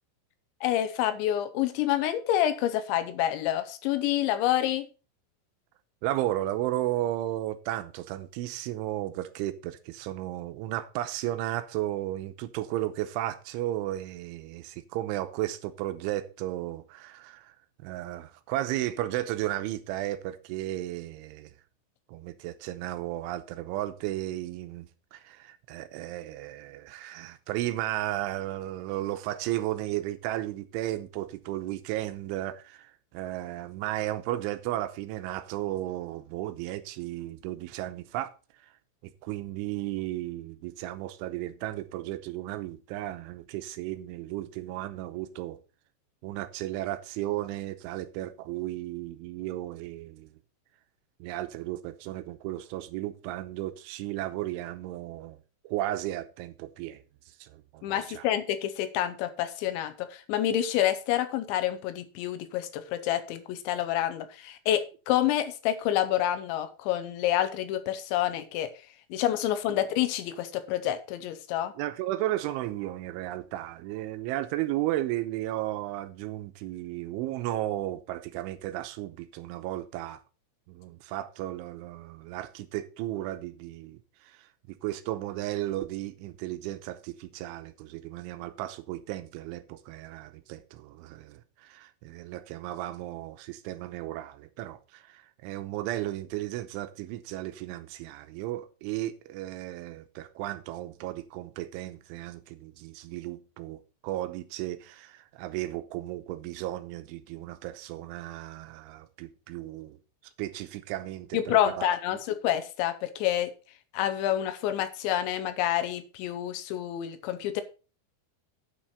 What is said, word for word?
Eh, Fabio, ultimamente cosa fai di bello? Studi, lavori? Lavoro, lavoro tanto, tantissimo perché, perché sono un appassionato in tutto quello che faccio e siccome ho questo progetto, eh, quasi il progetto di una vita, eh, perché come ti accennavo altre volte, in- eh, eh, prima lo, lo facevo nei ritagli di tempo, tipo il weekend. Eh, ma è un progetto alla fine nato boh, dieci dodici anni fa e quindi diciamo sta diventando il progetto di una vita, anche se nell'ultimo anno ha avuto un'accelerazione tale per cui io e le altre due persone con cui lo sto sviluppando ci lavoriamo quasi a tempo pieno, diciamo, Ma si diciamo. sente che sei tanto appassionato, ma mi riusciresti a raccontare un po' di più di questo progetto in cui stai lavorando e come stai collaborando con le altre due persone che, diciamo, sono fondatrici di questo progetto, giusto? Il fondatore sono io in realtà, gli, gli altri due li, li ho aggiunti uno praticamente da subito, una volta mm, fatto lo- lo- l'architettura di, di- di questo modello di intelligenza artificiale, così rimaniamo al passo coi tempi, all'epoca era, ripeto, eh, eh, lo chiamavamo sistema neurale, però è un modello di intelligenza artificiale finanziario e eh, per quanto ho un po' di competenze anche di, di sviluppo codice, avevo comunque bisogno di, di una persona più, più specificamente Più pronta, preparata. no, su questa, perché aveva una formazione magari più sul computer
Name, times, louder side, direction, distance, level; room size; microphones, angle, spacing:
voice 1, 0.6-4.9 57.8-68.7 69.1-71.7 111.3-113.5 113.9-117.6, left 12 dB, 85° left, 3.1 m, -28 dB
voice 2, 6.0-17.5 17.8-21.5 22.1-38.3 39.0-45.6 46.2-50.3 51.2-55.4 55.6-57.0 57.4-58.2 71.8-80.2 80.7-84.0 84.7-110.0 110.4-111.9, right 14 dB, 85° right, 3.2 m, -34 dB
9.1 x 5.9 x 5.5 m
omnidirectional pair, 5.5 m